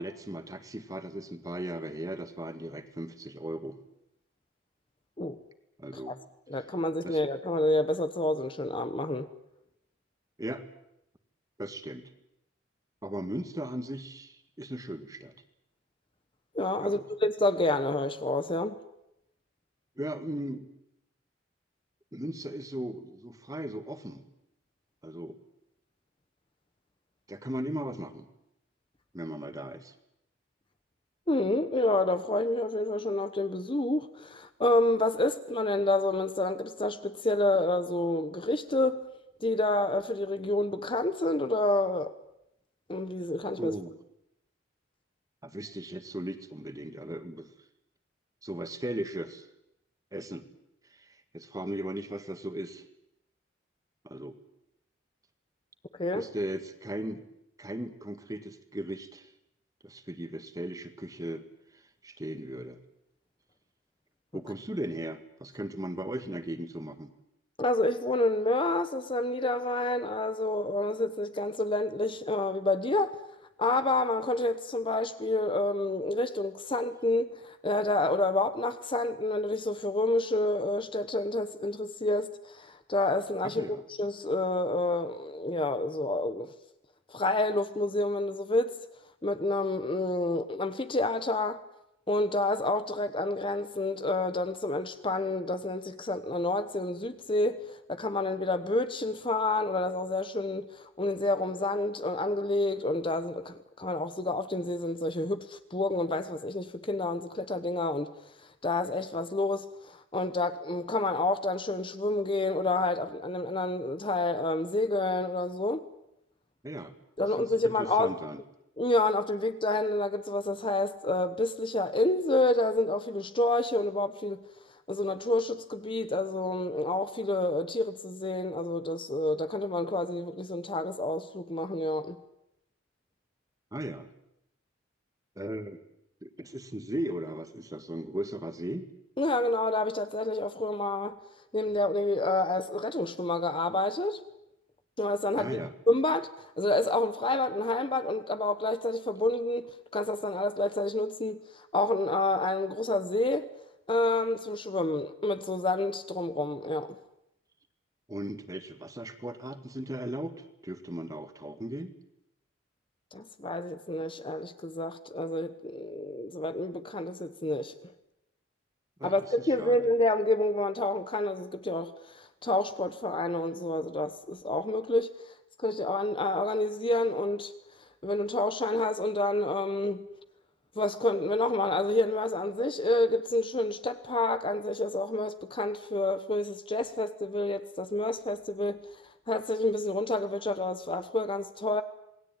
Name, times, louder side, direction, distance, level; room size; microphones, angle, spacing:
voice 1, 0.0-3.8 5.8-6.2 7.0-7.2 10.4-10.7 11.6-12.1 13.0-15.3 16.8-17.1 20.0-20.7 22.1-24.2 25.0-25.4 27.3-28.3 29.1-29.9 43.5-43.9 45.4-47.5 48.4-49.5 50.1-50.5 50.9-51.1 51.3-52.9 54.0-54.4 56.1-57.3 57.6-59.3 59.8-61.4 62.0-62.8 64.3-67.1 83.6-83.8 116.6-116.9 117.4-118.4 133.7-134.1 135.4-135.8 136.2-138.9 145.3-145.7 158.1-161.9 169.0-169.9, right 1 dB, 20° right, 1.8 m, -37 dB
voice 2, 6.5-9.3 16.5-18.8 31.3-39.0 39.4-42.1 42.9-43.7 56.0-56.3 67.6-73.2 73.6-83.6 84.0-86.5 87.1-88.7 89.2-91.6 92.1-108.1 108.6-115.8 117.2-118.1 118.8-124.4 124.9-132.2 139.2-141.2 141.5-144.2 145.0-153.5 153.9-156.9 163.1-167.9 169.0-175.1 175.6-177.5 178.0-180.1 180.8-188.9 189.3-191.8, left 2 dB, 25° left, 1.0 m, -29 dB
27.5 x 20.0 x 9.1 m
head